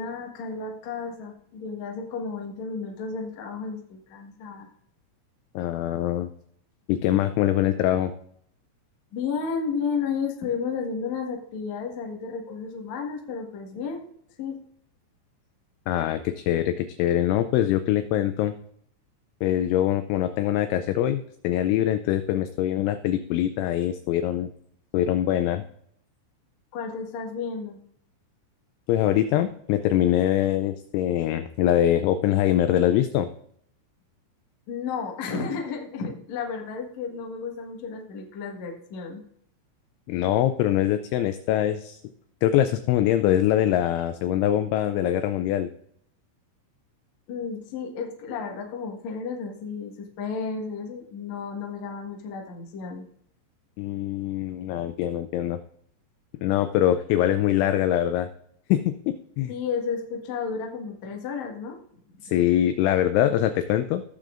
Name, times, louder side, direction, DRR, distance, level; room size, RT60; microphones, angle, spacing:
voice 1, 0.0-4.7 9.1-14.1 14.4-14.6 26.7-27.8 34.7-39.2 47.3-53.0 59.5-61.8 62.1-62.3, left 5 dB, 70° left, 0 dB, 1.7 m, -32 dB
voice 2, 5.6-6.3 6.9-8.1 15.9-18.5 19.4-24.5 24.9-25.6 28.9-33.3 40.1-42.0 42.4-45.7 53.8-55.6 56.4-58.3 58.7-59.5 62.2-64.0, left 12 dB, 90° left, 9 dB, 2.7 m, -23 dB
17.5 x 6.8 x 2.5 m, 0.67 s
omnidirectional pair, 6.0 m